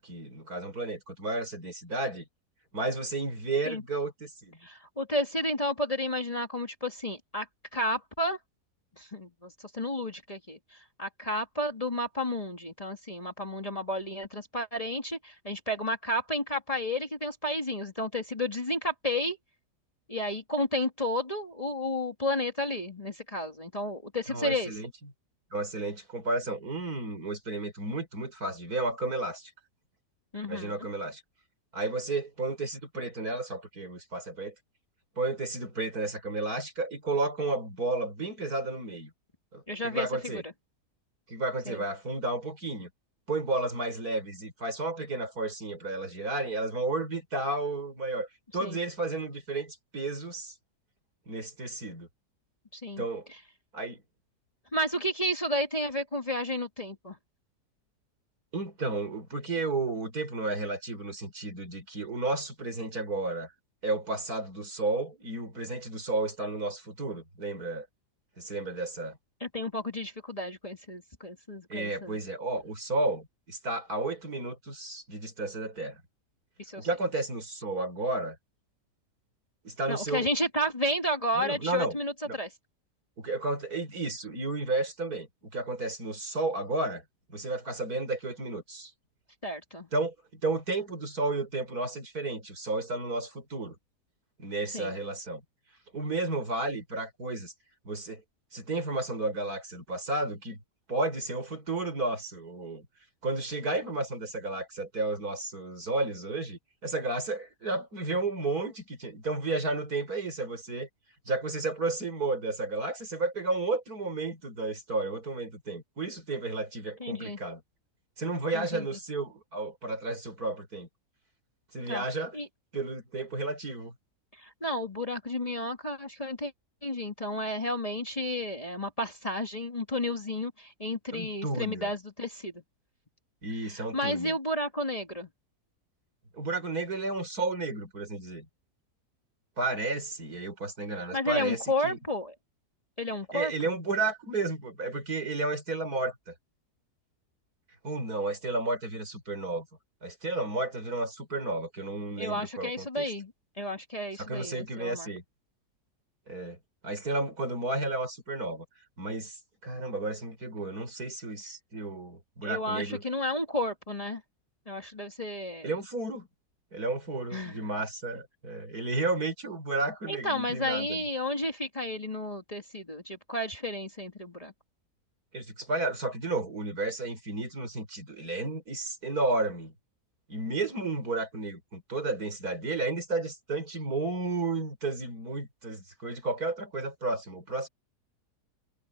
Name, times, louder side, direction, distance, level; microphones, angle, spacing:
voice 1, 0.0-2.3 2.7-4.6 24.3-24.9 25.5-29.5 30.5-31.2 31.7-34.5 35.2-39.1 39.5-40.4 41.3-42.9 43.3-48.3 48.5-50.5 51.3-52.1 53.0-53.3 53.7-54.0 58.5-63.5 63.8-67.9 68.4-69.2 71.7-76.0 76.8-78.4 79.6-80.3 81.4-81.9 82.3-82.4 83.2-87.0 87.3-88.9 89.9-93.8 94.4-95.4 95.9-97.5 97.8-98.2 98.5-100.6 100.9-102.9 103.2-110.9 111.3-117.6 118.2-120.9 121.7-122.4 122.7-123.9 131.1-131.9 133.4-134.3 136.4-138.5 139.6-142.0 143.3-146.3 147.8-149.7 150.0-153.0 154.2-155.2 156.3-156.6 156.8-158.7 159.0-163.0 165.6-166.3 166.7-171.0 175.3-179.7 180.3-187.7, right 2 dB, 65° right, 5.8 m, -32 dB
voice 2, 4.6-7.5 7.7-8.4 9.0-19.4 20.1-24.7 30.3-30.7 39.7-40.5 41.7-41.8 48.6-48.8 52.7-53.0 54.7-57.2 69.4-72.2 76.6-76.9 79.9-82.5 89.4-89.9 94.7-95.0 117.0-117.4 118.5-118.9 121.9-122.0 122.3-122.5 124.4-126.5 126.8-132.6 133.9-135.3 141.1-142.3 143.0-143.7 152.2-153.3 153.6-155.1 162.4-164.2 164.7-165.7 167.3-167.7 170.1-174.5, left 1 dB, 20° left, 2.3 m, -32 dB
omnidirectional pair, 1.7 m